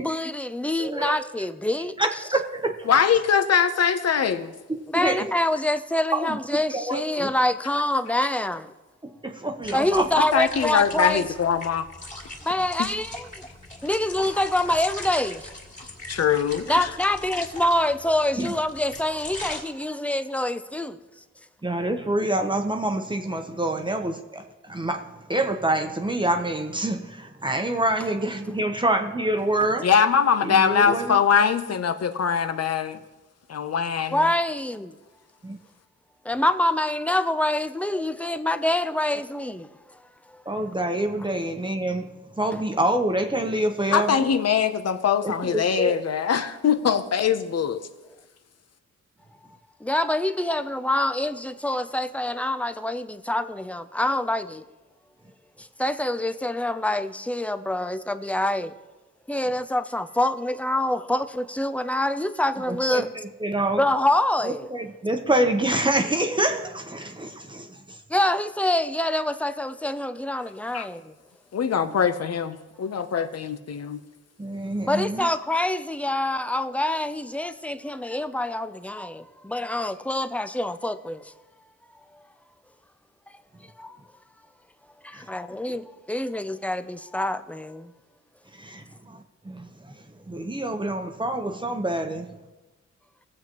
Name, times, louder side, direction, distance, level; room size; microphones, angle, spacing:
voice 1, 0.0-2.0 4.9-8.7 9.7-11.2 12.4-13.5 13.8-15.5 16.7-21.0 34.1-35.0 36.2-40.0 40.3-40.4 49.8-54.6 55.6-58.7 59.3-63.1 63.8-64.7 68.1-71.2 74.8-81.3 82.1-82.2 83.6-84.0 85.0-87.9, left 1 dB, 5° left, 0.5 m, -26 dB
voice 2, 0.8-1.2 2.0-2.9 4.7-5.3 6.1-6.4 6.7-7.3 9.2-10.1 18.4-18.5 21.6-29.9 30.4-31.2 35.4-35.6 40.5-42.1 42.3-44.3 45.2-45.9 62.7-63.0 63.4-63.8 64.4-68.0 74.4-75.3 85.1-85.2 88.5-90.0 90.3-92.3, right 1 dB, 15° right, 0.9 m, -26 dB
voice 3, 2.9-4.5 10.2-11.9 12.8-12.9 16.1-16.8 29.8-33.0 33.5-34.2 43.9-47.8 70.7-70.9 71.5-74.0, left 7 dB, 60° left, 0.8 m, -22 dB
sound 1, 9.6-19.6, left 1 dB, 25° left, 2.7 m, -40 dB
19.0 x 7.5 x 3.0 m
cardioid pair, 85°, 29 cm